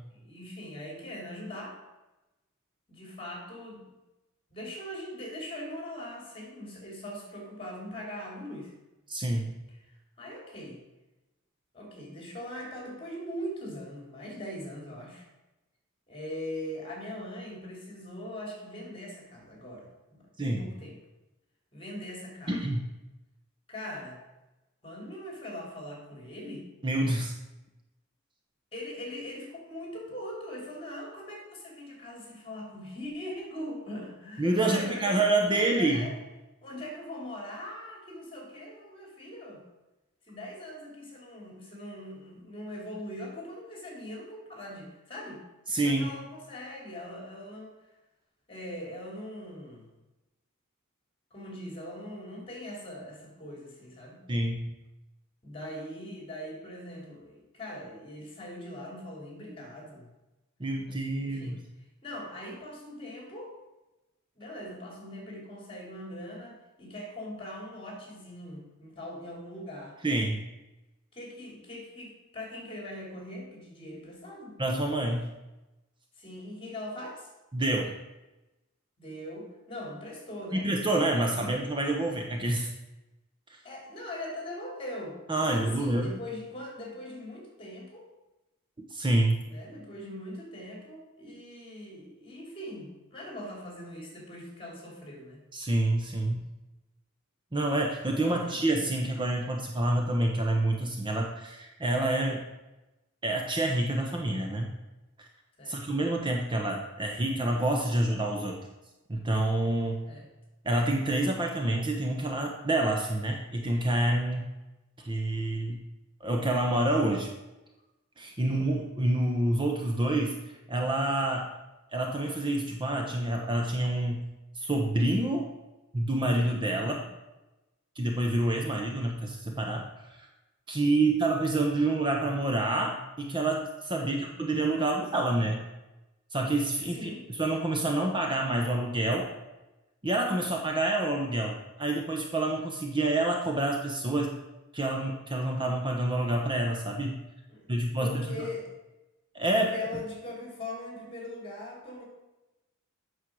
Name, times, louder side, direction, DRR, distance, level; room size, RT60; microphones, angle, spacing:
voice 1, 0.1-1.8 2.9-3.8 4.5-8.7 10.2-10.8 11.7-15.3 16.1-21.0 21.7-22.6 23.7-24.2 24.8-26.7 28.7-36.1 36.6-39.6 40.3-45.4 45.8-47.7 48.5-49.9 51.3-54.2 55.4-60.1 61.2-61.6 62.0-63.6 64.4-70.0 71.1-74.6 76.2-77.3 79.0-80.7 81.3-81.6 83.6-85.2 85.4-88.0 89.4-95.4 98.2-98.6 105.6-105.8 110.1-110.3 118.4-118.6 126.7-127.0 130.8-131.1 133.9-134.3 136.9-137.2 147.5-147.7 148.0-148.7 149.5-152.0, left 1 dB, 25° left, -1 dB, 3.2 m, -41 dB
voice 2, 9.1-9.5 20.4-20.6 22.5-22.8 26.8-27.3 34.4-36.1 45.7-46.1 54.3-54.6 60.6-61.6 70.0-70.4 74.6-75.3 77.5-77.9 80.5-82.7 85.3-86.1 88.9-89.4 95.5-96.4 97.5-102.4 103.2-104.7 105.2-105.3 105.7-108.6 109.1-110.0 110.6-114.5 115.0-115.8 116.2-117.3 118.2-121.5 121.9-124.2 124.5-125.5 125.9-127.0 128.0-129.9 130.7-135.6 136.3-139.3 140.0-144.4 144.7-147.2 147.7-148.2 149.3-149.7, right 1 dB, 20° right, 2 dB, 0.9 m, -28 dB
9.0 x 6.4 x 6.2 m, 1.0 s
head